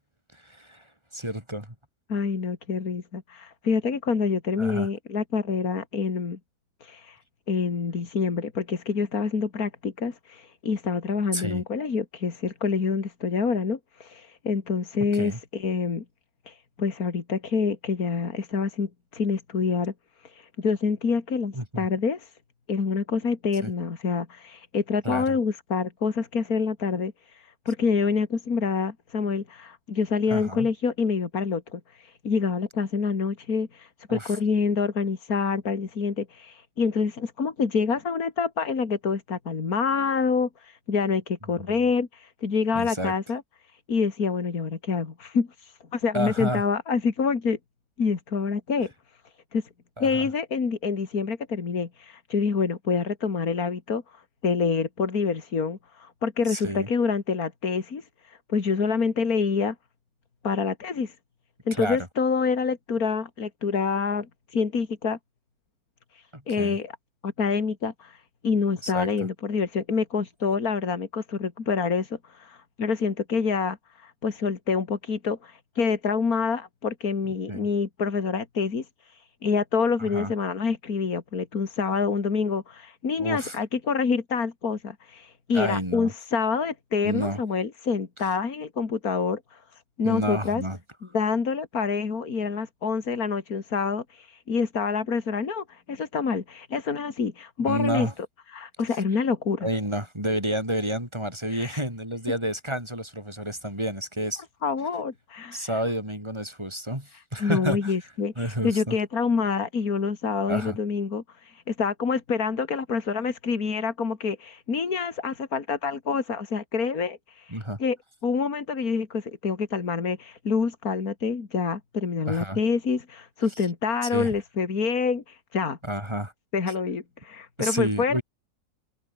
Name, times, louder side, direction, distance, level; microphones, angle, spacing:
voice 1, 0.4-0.8 1.1-1.7 4.6-4.9 11.3-11.6 15.1-15.4 21.5-21.9 23.6-23.7 25.0-25.4 30.3-30.7 34.1-34.3 41.7-41.8 42.7-43.2 46.1-46.6 50.0-50.3 56.5-56.9 61.7-62.0 66.3-66.8 68.8-69.1 77.5-77.6 80.0-80.3 83.2-83.5 85.5-86.1 87.0-87.4 90.0-90.8 97.7-98.1 99.6-104.4 105.5-107.9 108.4-108.9 110.5-110.8 117.5-117.8 122.3-122.6 124.1-124.3 125.8-126.3 127.6-128.2, right 1 dB, 15° right, 6.6 m, -30 dB
voice 2, 2.1-6.4 6.8-7.2 7.5-16.0 16.5-19.9 20.2-22.3 22.7-47.6 48.0-48.9 49.2-49.7 50.0-59.8 60.4-61.2 61.7-65.2 66.1-66.9 67.2-90.6 91.1-98.1 98.5-99.7 101.5-101.8 104.6-105.8 107.1-118.0 118.2-125.8 126.5-128.2, left 5 dB, 60° left, 2.8 m, -27 dB
omnidirectional pair, 1.7 m